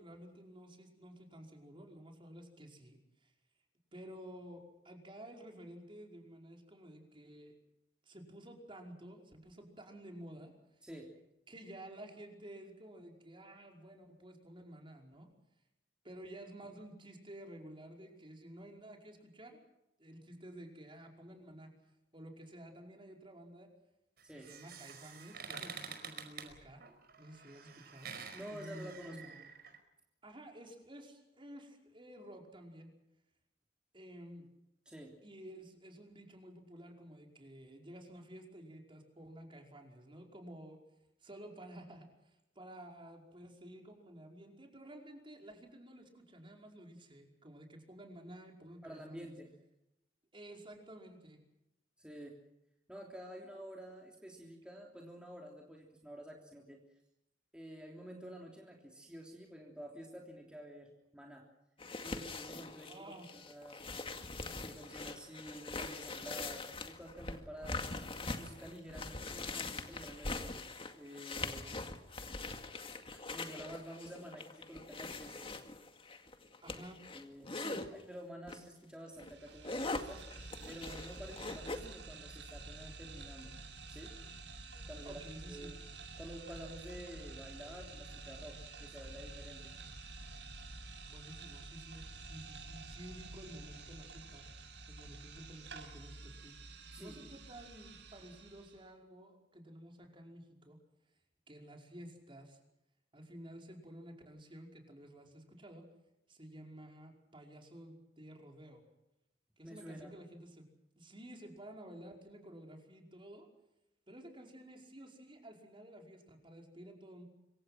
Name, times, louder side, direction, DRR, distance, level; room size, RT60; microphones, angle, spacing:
voice 1, 0.0-3.3 3.9-7.5 8.0-10.9 11.5-15.3 16.0-19.6 20.0-21.7 22.1-23.7 24.4-26.8 27.2-28.1 28.5-29.5 30.2-32.9 33.9-34.5 35.2-40.8 41.2-49.3 50.3-51.4 62.8-63.2 76.6-77.0 85.0-85.7 91.1-94.4 94.9-96.5 97.0-100.8 101.5-102.6 103.1-105.8 106.3-108.8 109.6-110.7 111.0-113.5 114.1-117.2, right 1 dB, 30° right, 2 dB, 5.2 m, -52 dB
voice 2, 10.8-11.1 24.2-24.5 28.3-29.3 34.8-35.2 48.8-49.5 52.0-52.4 52.9-56.8 57.5-61.5 62.0-62.9 63.3-63.8 64.6-67.8 68.3-71.7 73.1-75.6 77.1-80.2 80.7-83.5 83.9-84.2 84.9-85.2 85.5-85.8 86.2-89.8 96.9-97.2 109.6-110.1, equal, 5° right, -1 dB, 3.3 m, -50 dB
sound 1, 24.2-29.8, right 6 dB, 60° right, 5.1 m, -48 dB
sound 2, 61.8-77.9 78.5-78.7 79.1-81.8, left 3 dB, 30° left, 2.2 m, -42 dB
sound 3, 79.1-98.8, right 3 dB, 85° right, 5.6 m, -50 dB
26.5 x 24.5 x 6.0 m, 0.87 s
head